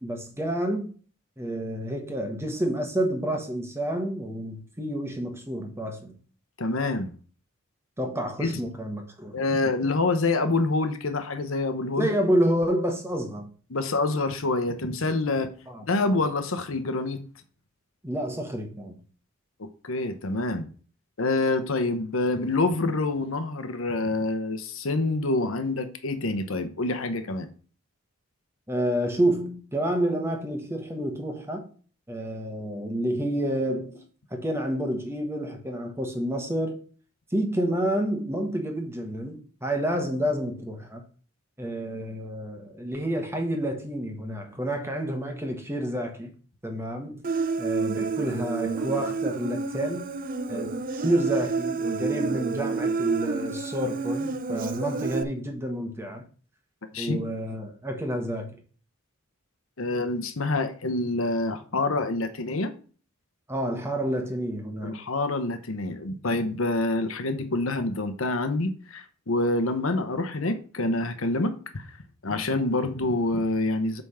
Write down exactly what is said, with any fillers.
بس كان هيك جسم اسد براس انسان وفيه شيء مكسور براسه. تمام. توقع خشمه كان مكسور. آه اللي هو زي ابو الهول كده، حاجه زي ابو الهول. زي ابو الهول بس اصغر. بس اصغر شويه. تمثال آه. ذهب ولا صخري جرانيت؟ لا صخري كان. اوكي تمام. آه طيب اللوفر ونهر آه سند، وعندك ايه تاني؟ طيب قول لي حاجه كمان. آه شوف كمان من الاماكن اللي كثير حلوه تروحها آه اللي هي حكينا عن برج ايفل وحكينا عن قوس النصر. في كمان منطقه بتجنن، هاي لازم لازم تروحها آه اللي هي الحي اللاتيني. هناك هناك عندهم اكل كثير زاكي. تمام. آه بياكلها كواختر لاتين آه كثير زاكي وقريب من جامعه السوربون، فالمنطقه هذيك جدا ممتعه واكلها زاكي. آه اسمها الحاره اللاتينيه. اه الحاره اللاتينيه هناك. الحاره اللاتينيه. طيب آه الحاجات دي كلها نزلتها عندي، ولما انا اروح هناك انا هكلمك عشان برضو آه يعني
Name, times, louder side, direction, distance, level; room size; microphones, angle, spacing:
voice 1, 0.0-0.9 1.4-6.1 8.0-9.4 11.9-13.5 15.7-15.8 18.0-18.9 28.7-31.6 32.1-34.0 34.3-36.8 37.3-41.0 41.6-46.3 46.6-47.2 47.6-50.1 50.5-56.2 57.0-58.6 63.5-65.0, right 1 dB, 10° right, 1.3 m, -29 dB
voice 2, 6.6-7.1 8.4-8.5 9.3-12.1 13.7-15.5 15.9-17.2 19.6-20.7 21.2-27.5 56.9-57.2 59.8-62.7 64.8-72.0 72.2-74.0, left 2 dB, 75° left, 1.0 m, -27 dB
Human voice, 47.2-55.2, right 4 dB, 40° right, 0.5 m, -29 dB
8.2 x 3.6 x 5.7 m
head